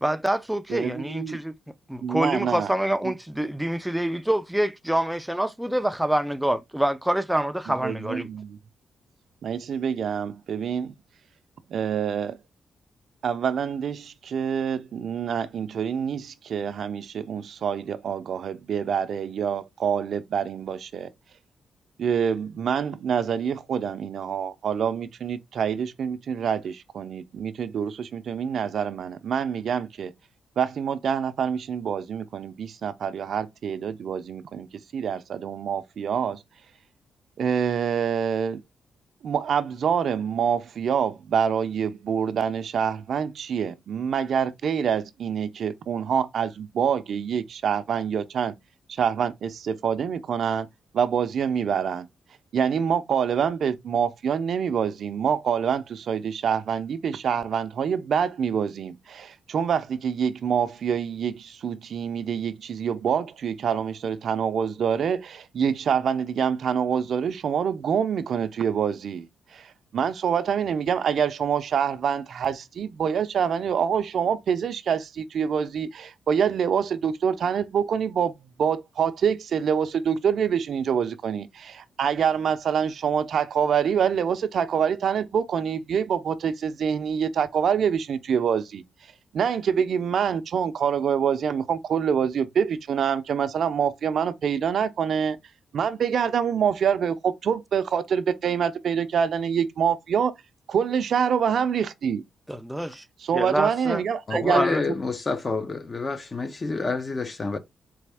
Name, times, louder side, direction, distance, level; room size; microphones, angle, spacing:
voice 1, 0.0-1.6 1.9-8.3 102.5-103.0 103.3-104.0 104.3-104.8, right 1 dB, 5° right, 0.5 m, -26 dB
voice 2, 0.7-1.4 2.0-2.7 3.0-3.1 7.7-8.6 9.4-10.9 11.7-12.4 13.2-21.1 22.0-30.1 30.6-34.7 34.9-36.4 37.4-38.6 39.2-48.5 48.9-50.7 50.9-52.1 52.5-95.4 95.7-100.3 100.7-102.2 103.2-105.0, right 7 dB, 65° right, 0.5 m, -26 dB
voice 3, 104.3-107.6, left 3 dB, 30° left, 0.8 m, -28 dB
4.2 x 3.3 x 3.4 m
cardioid pair, 100°, 0 cm